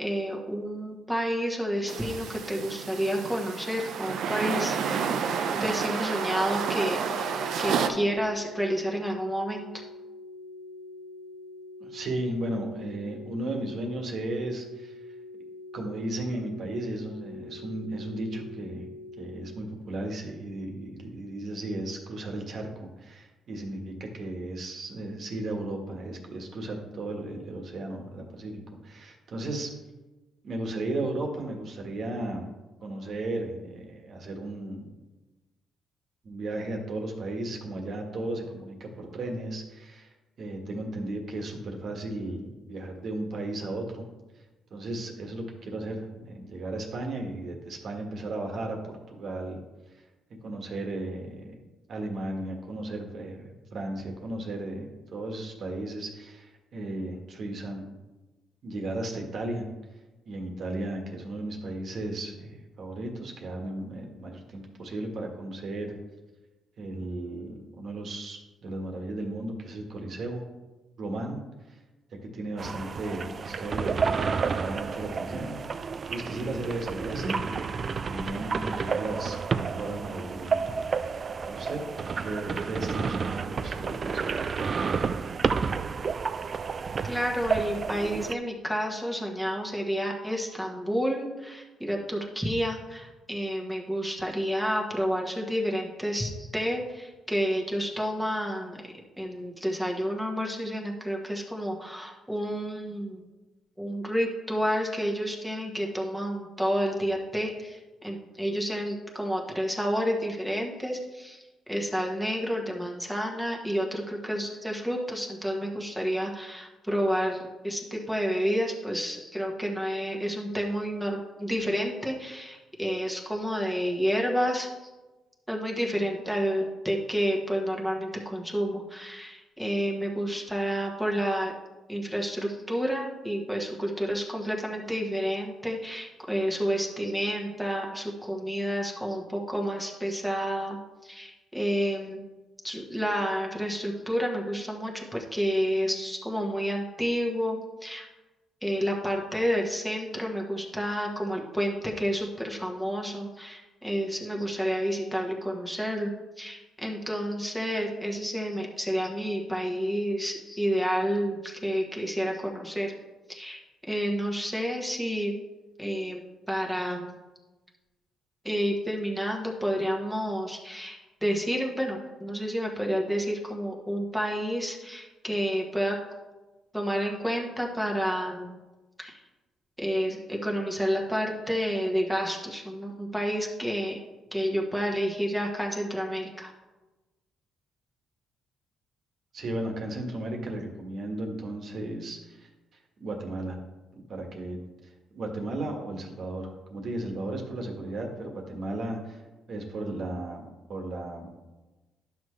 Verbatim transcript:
eh, un país o destino que te gustaría conocer, o un país, un destino soñado que, que quieras realizar en algún momento. Sí, bueno, eh, uno de mis sueños es, como dicen en mi país, es un, es un, es un dicho que, que es muy popular y, se- y- y dice así, es cruzar el charco y significa que es, es ir a Europa, es, es cruzar todo el, el océano, el Pacífico. Entonces, me gustaría ir a Europa, me gustaría conocer, eh, hacer un, un viaje a todos los países, como allá todo se comunica por trenes. Eh, tengo entendido que es súper fácil viajar de un país a otro. Entonces, eso es lo que quiero hacer, eh, llegar a España y desde España empezar a bajar a Portugal, eh, conocer eh, Alemania, conocer eh, Francia, conocer eh, todos esos países, eh, Suiza, llegar hasta Italia. Y en Italia, que es uno de mis países eh, favoritos, quedarme el mayor tiempo posible para conocer el, uno de los de las maravillas del mundo, que es el Coliseo romano, ya que tiene bastante historia y me llama mucho la atención. Entonces quisiera hacer eso, ese y una de otras, otras maravillas del mundo. ¿Y usted? ¿Qué, qué destino soñado le gustaría conocer? Claro, el país en mi caso soñado sería Estambul, ir a Turquía. Eh, me gustaría probar sus diferentes té que ellos toman eh, en desayuno, almuerzo y cena. Creo que es como un, un ritual que ellos tienen, que toman todo el día té. En- ellos tienen como tres sabores diferentes. Está el negro, el de manzana y otro creo que es de frutas. Entonces me gustaría probar este tipo de bebidas, pues creo que no es, es un té muy nor- diferente, es como de hierbas, es muy diferente al té que pues normalmente consumo. Eh, me gusta por la infraestructura y pues su cultura es completamente diferente, eh, su vestimenta, su comida es como un poco más pesada. Em, su- la infraestructura me gusta mucho porque es como muy antiguo. Eh, la parte del centro me gusta como el puente que es súper famoso. Ese me gustaría visitarlo y conocerlo. Entonces, ese se me- sería mi país ideal que quisiera conocer. Eh, no sé si eh, para eh, ir terminando podríamos decir, bueno, no sé si me podrías decir como un país que pueda tomar en cuenta para eh, economizar la parte de gastos, un, un país que, que yo pueda elegir acá en Centroamérica. Sí, bueno, acá en Centroamérica le recomiendo entonces Guatemala, para que Guatemala o El Salvador, como te dije, El Salvador es por la seguridad, pero Guatemala es por la, por la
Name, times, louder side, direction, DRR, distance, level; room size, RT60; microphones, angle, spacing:
voice 1, 0.0-5.1 5.5-7.0 7.6-9.7 87.0-103.3 103.8-124.9 125.5-131.5 131.9-140.8 141.0-142.2 142.6-148.0 148.6-156.1 156.4-162.9 163.3-163.6 163.9-165.3 165.8-166.2 166.5-167.1 168.4-176.0 176.7-178.6 179.0-179.2 179.8-184.0 184.3-186.5, equal, ahead, -1 dB, 1.4 m, -30 dB
sound 1, 1.9-7.9, right 6 dB, 75° right, 0.6 m, -30 dB
sound 2, 6.4-19.6, left 2 dB, 55° left, 1.0 m, -44 dB
voice 2, 11.8-15.0 15.7-18.9 19.2-29.7 30.4-32.5 32.8-34.8 36.2-40.1 40.4-44.0 44.7-49.6 50.4-51.6 51.9-57.8 58.6-59.7 60.2-66.0 66.8-70.4 71.0-71.4 71.7-71.8 72.2-79.4 79.7-80.7 81.1-81.8 82.2-84.3 189.3-192.5 193.0-193.6 193.9-194.6 195.1-199.2 199.5-201.3, right 2 dB, 60° right, 2 dB, 1.6 m, -35 dB
sound 3, 72.6-88.3, right 5 dB, 45° right, 0.3 m, -30 dB
11.0 x 6.1 x 3.2 m, 1.1 s
cardioid pair, 90°, 0 cm